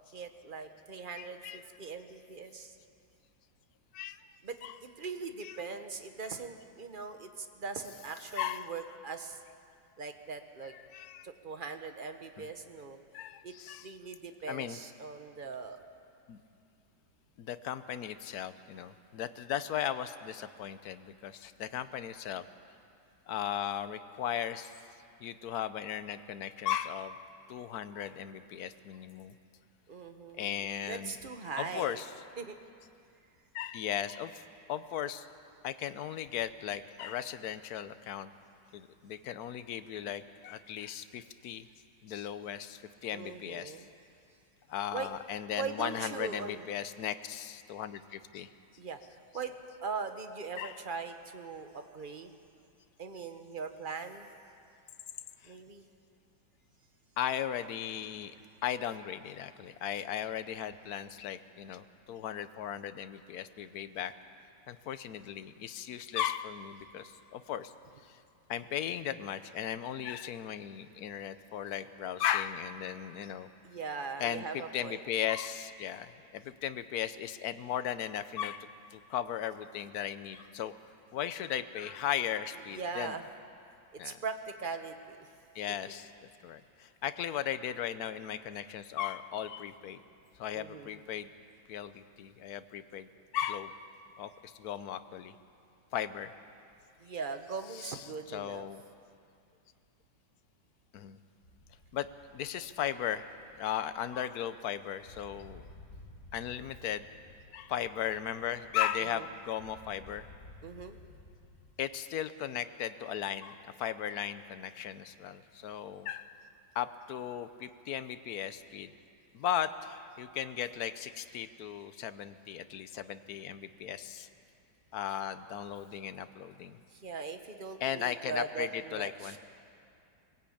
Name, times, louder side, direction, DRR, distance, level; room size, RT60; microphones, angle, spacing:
voice 1, 0.1-2.8 4.4-9.4 10.0-10.7 11.2-13.0 13.4-13.5 13.8-15.8 29.9-30.5 30.8-32.0 32.4-32.6 43.1-43.9 44.9-45.1 45.5-46.6 48.8-49.5 49.8-52.4 53.0-54.3 55.4-55.9 73.6-75.0 82.7-83.3 84.0-85.3 90.5-91.0 97.0-98.7 109.0-109.3 110.6-111.0 126.9-129.4, right 4 dB, 35° right, 7 dB, 0.9 m, -40 dB
voice 2, 1.2-1.6 3.9-4.2 4.6-4.8 5.4-5.5 8.4-8.7 10.9-11.3 12.4-12.5 13.1-13.9 14.5-14.8 16.3-16.4 17.4-22.5 23.3-24.7 25.2-27.2 27.5-29.3 30.4-31.2 31.6-32.0 33.5-34.4 34.7-35.2 35.6-38.3 38.7-41.6 42.0-43.8 44.7-48.5 50.6-50.8 55.4-55.5 57.2-58.3 58.6-64.1 64.7-67.7 68.0-68.2 68.5-73.5 74.2-74.5 74.7-80.7 81.1-83.1 84.0-84.2 85.5-86.1 86.4-90.0 90.4-91.3 91.7-93.1 93.3-93.8 94.2-95.3 95.9-96.3 97.8-98.0 98.3-98.8 100.9-101.2 101.9-102.1 102.3-103.3 103.6-105.6 106.3-107.0 107.5-110.3 111.8-116.3 116.7-118.9 119.3-124.3 124.9-126.8 127.8-129.4, left 10 dB, 60° left, 12 dB, 1.1 m, -37 dB
sound 1, 101.4-111.8, left 2 dB, 35° left, 1.8 m, -55 dB
22.0 x 16.5 x 8.6 m, 2.5 s
omnidirectional pair, 2.1 m